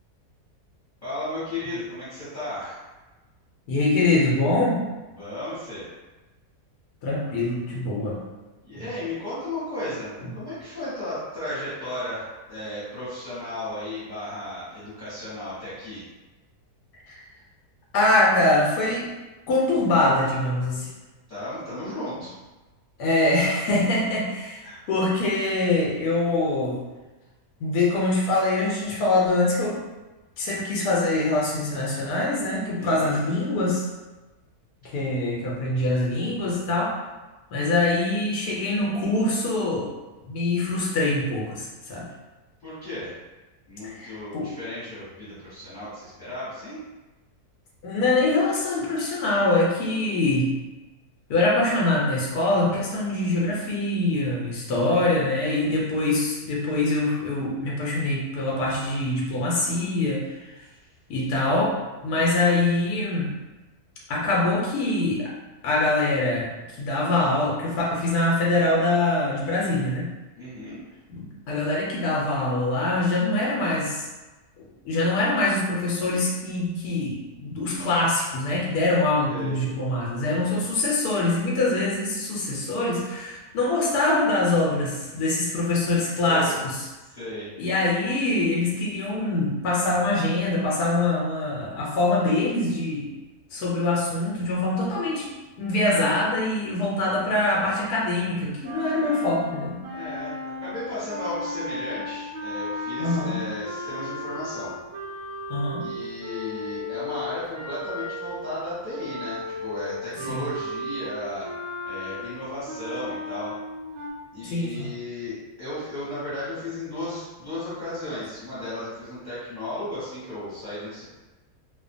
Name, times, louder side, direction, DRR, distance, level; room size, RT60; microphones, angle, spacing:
voice 1, 1.0-2.8 5.1-5.9 8.6-16.0 21.3-22.3 24.6-24.8 32.8-33.3 42.6-43.2 43.7-46.8 54.8-55.7 70.4-70.8 79.3-79.7 86.2-86.5 87.0-87.5 99.9-104.8 105.8-111.5 111.8-113.6 114.3-121.0, left 1 dB, 35° left, -14 dB, 1.1 m, -35 dB
voice 2, 3.7-4.8 7.0-8.2 10.2-10.3 17.1-17.2 17.9-19.1 19.5-20.9 23.0-26.8 27.6-29.8 30.4-33.8 34.9-37.0 37.5-39.9 40.3-42.1 43.8-44.5 47.8-50.5 51.3-60.4 61.1-63.4 64.1-65.3 65.6-66.5 66.8-70.1 71.1-74.1 74.9-86.9 87.6-93.1 93.5-95.3 95.6-99.8 103.0-103.4 105.5-105.9 110.3-110.4 114.4-114.9, left 2 dB, 80° left, -3 dB, 1.1 m, -24 dB
sound 1, 98.6-108.5 108.9-114.1, left 2 dB, 55° right, 0.7 m, -35 dB
2.7 x 2.1 x 2.5 m, 1.1 s
omnidirectional pair, 1.6 m